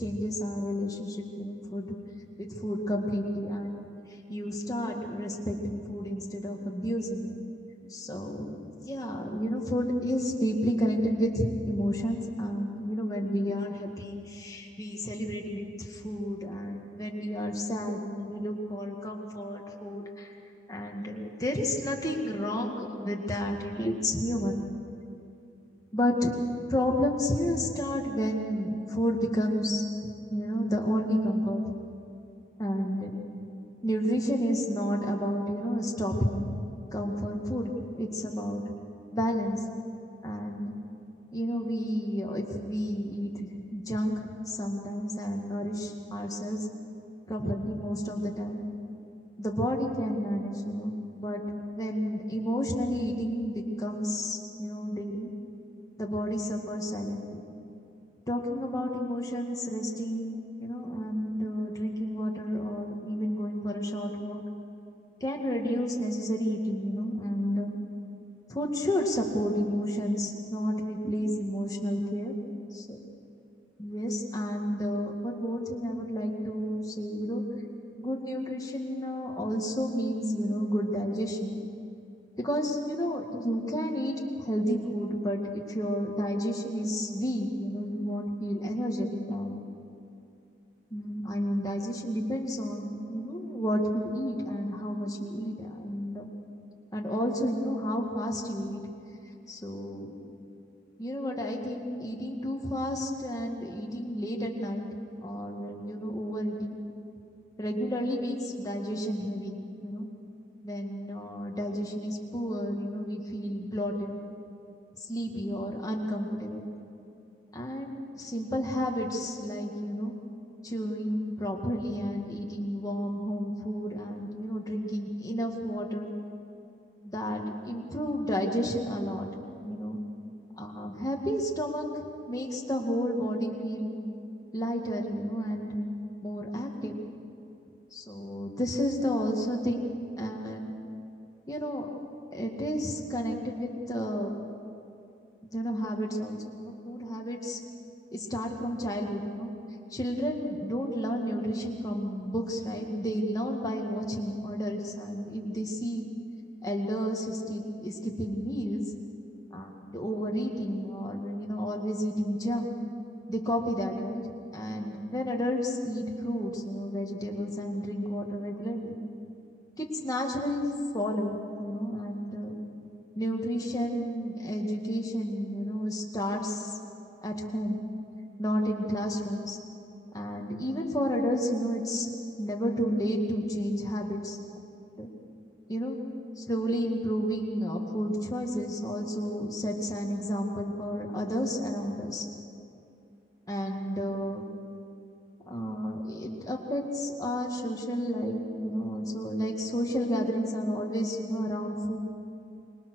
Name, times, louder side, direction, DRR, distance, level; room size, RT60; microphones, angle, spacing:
voice 1, 0.0-1.9 2.4-3.7 4.3-7.4 7.9-20.3 20.7-24.6 25.9-26.4 26.7-29.8 30.3-31.6 32.6-33.1 33.8-38.6 39.1-39.6 40.2-40.7 41.3-46.6 47.3-48.6 49.4-51.4 51.8-55.3 56.0-57.5 58.3-64.4 65.2-67.7 68.5-72.3 72.7-73.0 73.8-77.4 78.0-81.6 82.4-89.6 90.9-96.3 96.9-98.8 99.5-100.2 101.0-104.9 105.2-106.7 107.6-109.6 109.8-110.1 110.6-114.2 115.0-116.7 117.5-120.1 120.6-126.1 127.0-129.3 129.6-130.0 130.6-131.9 132.3-134.0 134.5-135.7 136.2-137.0 137.9-139.9 140.2-140.7 141.5-141.9 142.3-144.3 145.4-147.6 148.1-149.5 149.9-156.1 156.6-158.8 159.5-162.8 163.3-164.2 164.5-169.0 169.8-170.6 170.9-172.6 173.2-176.7 177.2-177.8 178.4-179.6 180.1-182.1 182.4-184.4 185.0-185.1 185.7-186.0 186.4-192.3 193.5-194.4 195.5-202.0, equal, 20° left, 0 dB, 2.1 m, -31 dB
25.0 x 21.5 x 6.5 m, 2.7 s
head